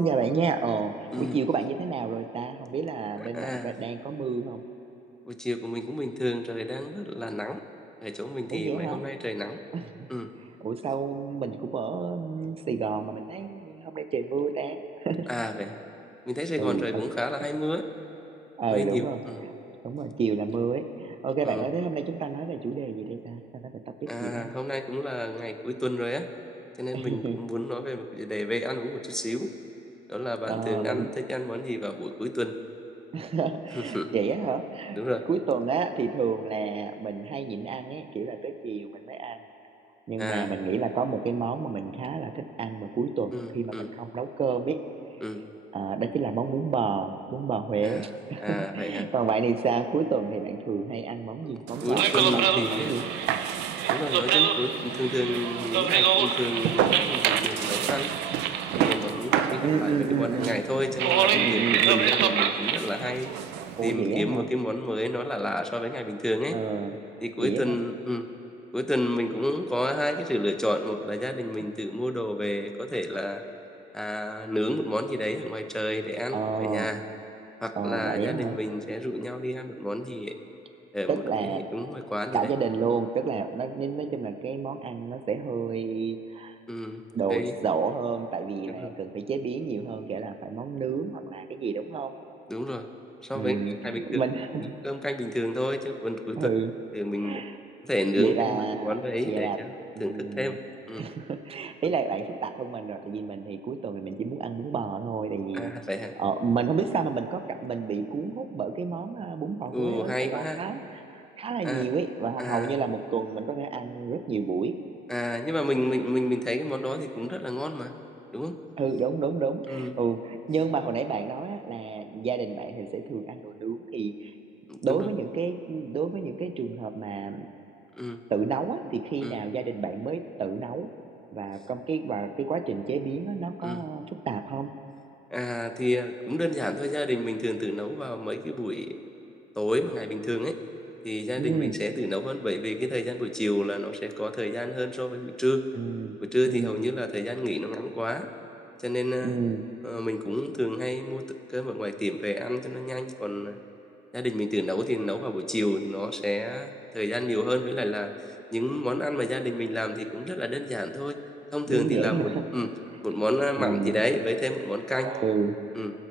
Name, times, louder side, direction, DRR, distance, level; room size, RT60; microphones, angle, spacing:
voice 1, 0.0-4.6 8.5-9.0 9.7-10.1 10.6-15.3 16.6-17.0 18.6-19.2 19.8-23.7 24.0-24.5 26.9-27.4 30.4-31.1 33.1-35.0 35.3-39.4 40.1-44.8 45.7-53.0 59.6-60.6 61.3-62.1 63.8-64.5 66.5-66.9 67.4-67.8 76.3-76.9 77.8-78.6 81.1-81.6 82.3-86.6 87.1-92.1 93.3-94.7 96.4-96.7 97.2-97.6 98.2-99.0 99.3-99.6 100.0-100.6 101.0-105.7 106.2-111.0 111.4-114.7 118.8-124.3 124.8-127.5 128.3-130.9 131.3-134.7 141.3-141.7 145.7-146.2 146.5-146.8 149.2-149.6 161.7-162.4 163.6-164.0 165.0-165.6, right 5 dB, 35° right, 9 dB, 0.7 m, -30 dB
voice 2, 3.2-3.8 5.2-7.6 8.0-9.6 10.1-10.3 15.3-15.8 16.3-17.8 18.7-19.4 21.4-21.6 24.1-26.3 26.8-29.5 30.1-32.5 33.7-34.2 34.9-35.2 40.2-40.5 43.3-43.9 45.2-45.4 47.8-48.1 48.4-49.1 51.4-51.5 51.8-53.1 53.9-58.1 58.8-63.3 63.8-66.6 67.2-68.3 68.7-73.4 73.9-77.0 77.6-80.3 80.9-81.2 81.5-82.5 86.7-87.0 87.3-87.6 88.6-88.9 92.5-92.9 93.2-94.3 94.5-96.5 96.9-97.4 97.8-99.7 100.0-100.5 100.9-101.0 105.5-106.1 109.7-110.6 111.6-111.9 112.4-112.8 115.1-117.9 118.3-118.6 119.7-119.9 124.7-125.1 128.0-128.2 129.2-129.4 133.6-133.8 135.3-139.0 139.6-140.6 141.0-145.6 146.2-148.3 148.8-149.4 149.8-151.2 151.5-153.6 154.1-158.1 158.5-161.2 161.5-162.7 163.0-165.1 165.7-165.9, left 1 dB, 5° left, 6 dB, 0.7 m, -30 dB
Navigace vysilackou, 51.7-63.9, right 10 dB, 85° right, 0.6 m, -26 dB
22.5 x 7.9 x 3.3 m, 2.9 s
cardioid pair, 110°, 17 cm